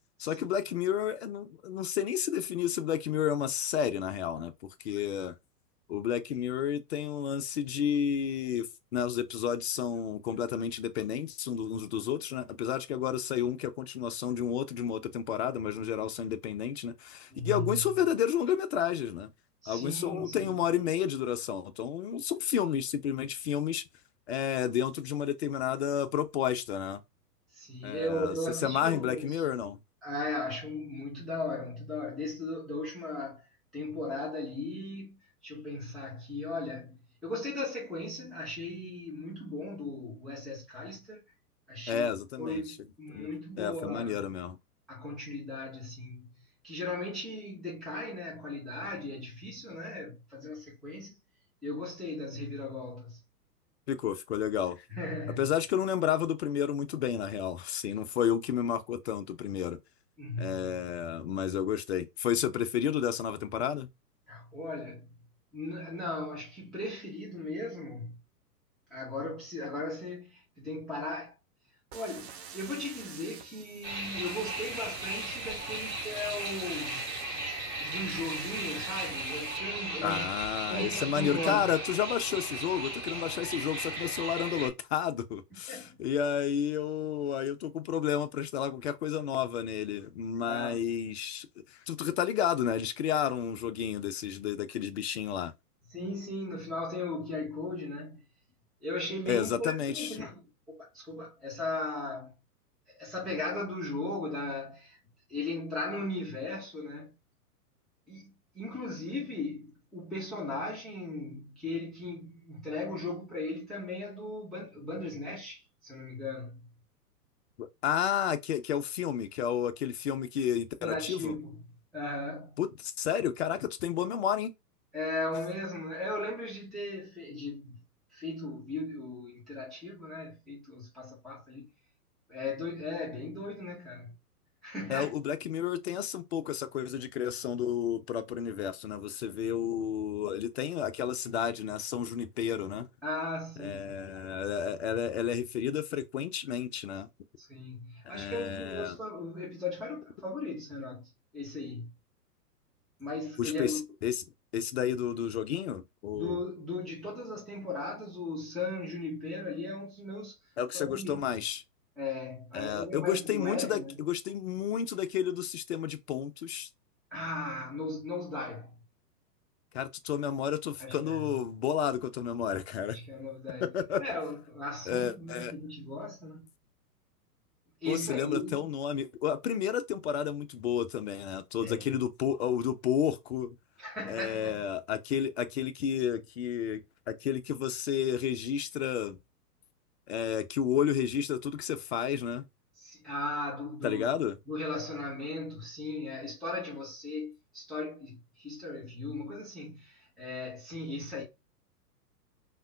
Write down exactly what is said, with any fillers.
Só que Black Mirror, eu não, eu não sei nem se definir se Black Mirror é uma série, na real, né? Porque o Black Mirror tem um lance de, né, os episódios são completamente independentes uns dos outros, né? Apesar de que agora saiu um que é a continuação de um outro, de uma outra temporada, mas no geral são independentes, né? E alguns são verdadeiros longa-metragens, né? Alguns Sim, são, têm sim. uma hora e meia de duração. Então, são filmes, simplesmente filmes é, dentro de uma determinada proposta, né? Sim, eu, É, eu você se assisti amarra em Black alguns. Mirror, não? Ah, eu acho muito da hora, muito da hora. Desde do, da última temporada ali, deixa eu pensar aqui, olha. Eu gostei da sequência, achei muito bom do U S S Callister. Achei É, que foi exatamente. muito É, foi boa maneiro mesmo. a continuidade, assim. Que geralmente decai, né, a qualidade, é difícil, né, fazer uma sequência. E eu gostei das reviravoltas. Ficou, ficou legal. Apesar de que eu não lembrava do primeiro muito bem, na real. Sim, não foi o que me marcou tanto, o primeiro. Uhum. É, mas eu gostei. Foi seu preferido dessa nova temporada? Olha, n- não, acho que preferido mesmo. Agora eu preciso, agora você tem que parar. Olha, eu vou te dizer que eu gostei bastante daquele que é o do joguinho, sabe? Ele tem, ele Ah, tem isso é maneiro. Cara, tu já baixou esse jogo? Eu tô querendo baixar esse jogo, só que meu celular anda lotado. E aí eu, aí eu tô com problema pra instalar qualquer coisa nova nele. ah, Mas tu, tu tá ligado, né? Eles criaram um joguinho desses, da- daqueles bichinhos lá. sim, sim, no final tem o Q R Code, né? Eu achei É, bem interessante exatamente. essa, opa, desculpa, essa, essa pegada do jogo, da, ele entrar no universo, né? E, inclusive, o personagem que ele que entrega o jogo pra ele também é do Ban- Bandersnatch, se eu não me engano. Ah, que, que é o filme, que é o, aquele filme que é interativo? Alternativo. Aham. Putz, sério? Caraca, tu tem boa memória, hein? É o mesmo, né? Eu lembro de ter fe- de feito o vídeo interativo, né? Feito os passo a passo ali. É, doido, é bem doido, né, cara? É, o Black Mirror tem essa, um pouco essa coisa de criação do próprio universo, né? Você vê o... Ele tem aquela cidade, né? São Junipero, né? Ah, sim, É, ela, ela é referida frequentemente, né? sim. Acho que é um dos meus É, fa- o episódio fa- favoritos, Renato. Esse aí. Mas o ele é espe- esse, esse daí do, do joguinho, o, do, do, de todas as temporadas, o San Junipero ali é um dos meus é o que você gostou favoritos. mais. É, aí É, ele é eu mais gostei muito da, leve, né? eu gostei muito daquele do sistema de pontos. Ah, Nose, Nosedive. Cara, tu, tua memória, eu tô Acho que é. ficando bolado com a tua memória, cara. Acho que é Nosedive. É, o o assunto, É, né, que a gente gosta, né? Pô, Esse você lembra até o aí. nome. A primeira temporada é muito boa também, né? Todos, aquele É. do, po- o do porco, é, aquele, aquele que, que, aquele que você registra, é, que o olho registra tudo que você faz, né? Ah, do, Tá do, ligado? do relacionamento, sim, é, história de você, story, history of you, uma coisa assim. É, sim, isso aí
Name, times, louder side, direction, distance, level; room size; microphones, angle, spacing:
voice 1, 0.2-5.3 5.9-19.3 19.7-23.8 24.3-27.0 27.8-28.4 28.6-29.8 41.9-42.6 43.1-43.3 43.6-44.6 53.9-54.9 55.4-59.8 60.4-63.9 80.0-95.5 99.3-100.1 117.6-121.3 122.6-124.5 134.9-142.9 143.6-147.1 148.0-149.0 153.4-154.2 154.5-156.4 160.6-161.6 162.5-166.7 169.7-173.0 173.7-174.0 174.9-175.5 177.9-183.5 184.1-186.8 187.1-189.2 190.1-192.4 193.8-194.4, left 9 dB, 45° left, 0.5 m, -31 dB
voice 2, 17.3-17.9 19.6-20.7 27.5-29.4 30.0-33.4 33.7-37.0 37.2-41.2 41.7-42.1 42.4-44.3 44.9-51.2 51.6-53.2 54.9-55.5 60.2-60.7 64.3-65.1 65.5-68.2 68.9-71.4 71.9-77.1 77.8-80.3 80.6-81.7 85.7-86.0 90.5-90.8 95.9-98.2 98.8-102.3 102.9-105.0 105.3-107.1 108.1-116.7 120.8-121.6 121.9-122.6 124.9-127.8 128.1-131.7 132.3-134.1 134.6-135.1 143.0-143.9 147.4-151.9 153.0-153.8 156.1-160.4 160.7-161.4 162.0-164.0 167.1-168.7 170.8-171.4 172.9-173.7 174.0-176.5 177.8-178.7 181.6-181.9 183.8-184.6 192.8-194.2 194.5-201.2, left 2 dB, ahead, 0.7 m, -37 dB
sound 1, 71.9-79.6, right 7 dB, 40° right, 0.5 m, -48 dB
sound 2, 73.8-84.7, right 2 dB, 25° right, 1.1 m, -36 dB
3.4 x 2.2 x 2.5 m
hypercardioid pair, 120°, 49 cm